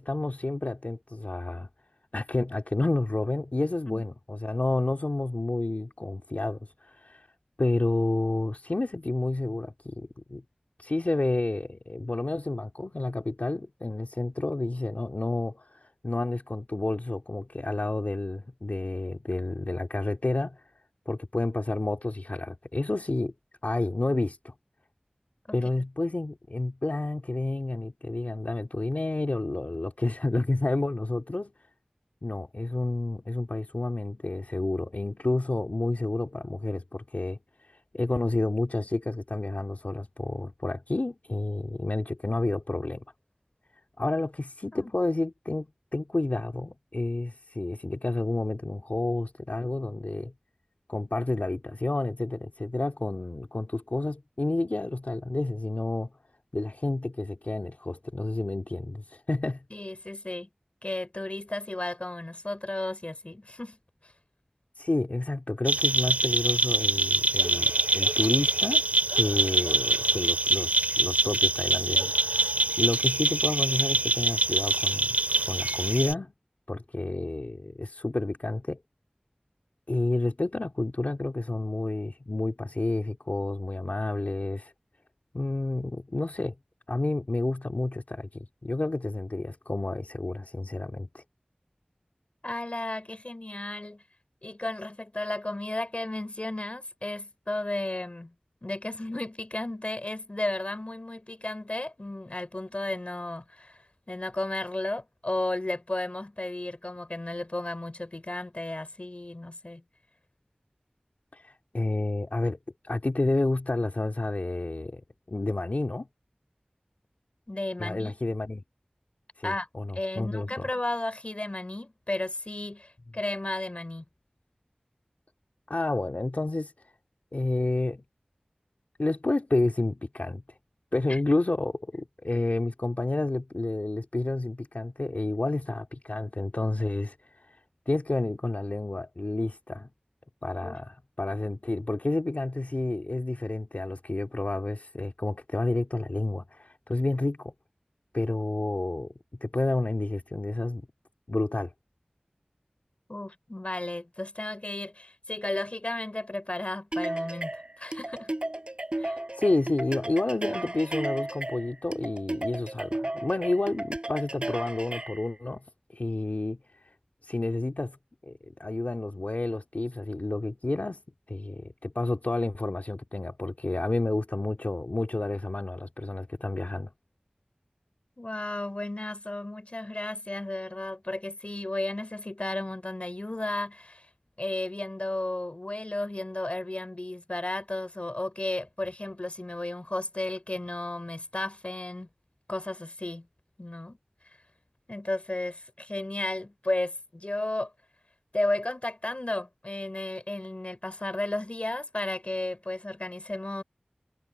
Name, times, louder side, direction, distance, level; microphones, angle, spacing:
voice 1, 0.0-1.7 2.1-7.3 7.6-10.4 10.8-20.6 21.1-23.3 23.6-24.5 25.5-31.5 32.2-37.4 37.7-43.0 44.0-50.3 50.9-56.1 56.5-59.6 64.8-68.8 69.2-75.1 75.5-76.3 76.7-78.8 79.9-84.7 85.3-86.6 86.9-91.2 111.3-112.6 112.8-115.0 115.3-116.1 117.8-118.6 119.4-120.7 125.7-126.7 127.3-128.0 129.0-130.4 130.9-137.2 137.5-137.6 137.9-139.9 140.4-147.5 148.1-149.1 149.4-150.9 151.3-151.7 159.1-165.6 165.9-166.6 167.2-168.0 168.2-171.0 171.3-176.9, left 2 dB, 65° left, 3.5 m, -30 dB
voice 2, 59.7-60.5 60.8-63.8 92.4-94.0 94.4-98.3 98.6-109.8 117.5-118.2 119.4-119.7 119.9-124.0 131.1-131.2 140.6-140.8 153.1-158.3 159.0-159.2 178.2-184.1 184.4-192.1 192.5-193.3 193.6-194.0 194.9-197.7 198.3-203.6, left 2 dB, 45° left, 4.7 m, -33 dB
sound 1, 65.7-76.1, right 2 dB, 65° right, 2.3 m, -24 dB
sound 2, 156.9-165.3, right 1 dB, 40° right, 6.7 m, -34 dB
wide cardioid pair, 40°, 3 cm